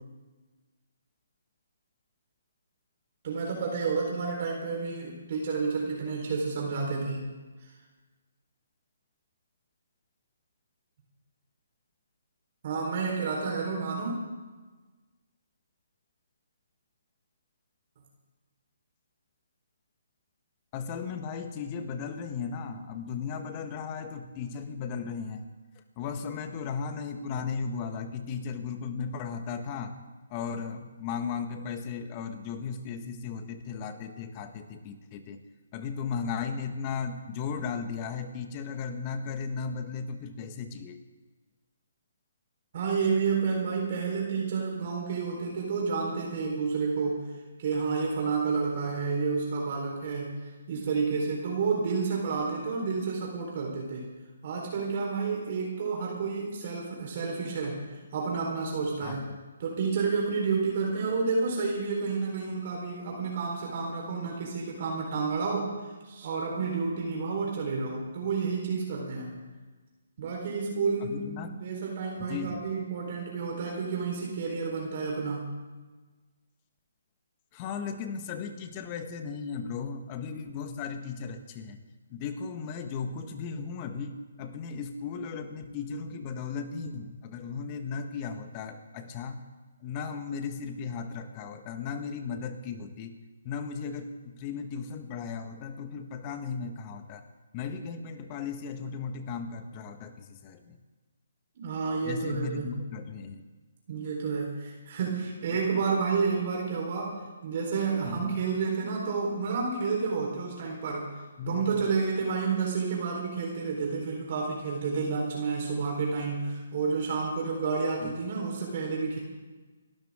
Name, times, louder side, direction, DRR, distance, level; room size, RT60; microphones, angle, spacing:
voice 1, 3.2-7.3 12.6-14.2 42.7-47.2 47.6-50.3 50.7-54.1 54.4-57.8 58.1-59.3 59.6-65.7 66.1-69.3 70.2-75.6 101.6-102.8 103.9-111.1 111.5-119.2, right 5 dB, 45° right, -1 dB, 4.2 m, -30 dB
voice 2, 20.7-25.4 26.0-29.9 30.3-35.4 35.7-41.0 59.0-59.1 71.1-71.5 72.3-72.6 77.5-81.8 82.1-89.4 89.8-93.1 93.4-94.1 94.4-97.2 97.5-100.1 100.4-100.6 102.1-103.3 108.0-108.3 111.4-111.6, left 5 dB, 30° left, 8 dB, 1.5 m, -36 dB
29.5 x 12.5 x 3.7 m, 1.3 s
figure-of-eight pair, 145°, 0 cm